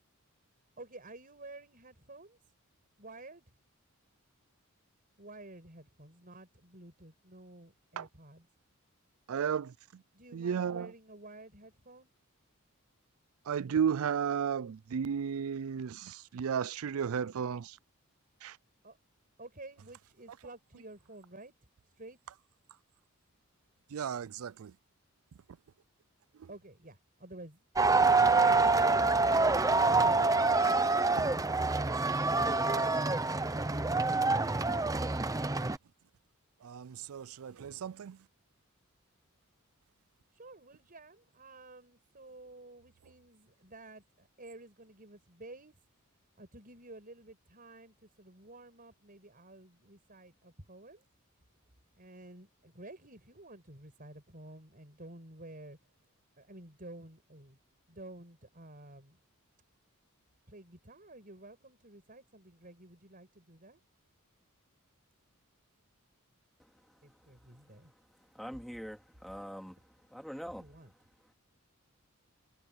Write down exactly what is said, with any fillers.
Okay, are you wearing headphones? Wired? Wired headphones, not Bluetooth, no AirPods. I have, Do you mind yeah, wearing a wired headphone? I do have these, yeah, studio headphones. Oh, okay, which is plugged to your phone, right? Straight? Yeah, exactly. Okay, yeah. Otherwise. Um, so should I play something? Sure, we'll jam. Um, so which means that Air is going to give us bass uh, to give you a little bit time to sort of warm up. Maybe I'll recite a poem. And Greggy, if you want to recite a poem and don't wear, I mean, don't uh, don't um, play guitar, you're welcome to recite something. Greggy, would you like to do that? If Greggy's there. I'm here. Um, I don't know.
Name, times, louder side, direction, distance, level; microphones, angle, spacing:
voice 1, 0.8-2.4 3.0-3.5 5.2-8.5 10.1-12.1 18.8-19.0 19.4-21.5 21.8-22.2 26.5-27.6 40.3-45.8 46.3-51.0 51.9-55.9 56.4-57.6 57.9-59.2 60.5-63.8 67.0-67.9 70.4-70.9, right 2 dB, 40° right, 5.7 m, -52 dB
voice 2, 9.3-9.7 10.3-10.9 13.5-17.8 18.4-18.6 23.9-24.7 32.7-32.9 36.6-38.2, right 7 dB, 75° right, 0.4 m, -34 dB
sound 1, 27.8-35.8, right 3 dB, 15° right, 0.7 m, -26 dB
voice 3, 68.3-69.8 70.1-70.6, equal, ahead, 2.5 m, -43 dB
head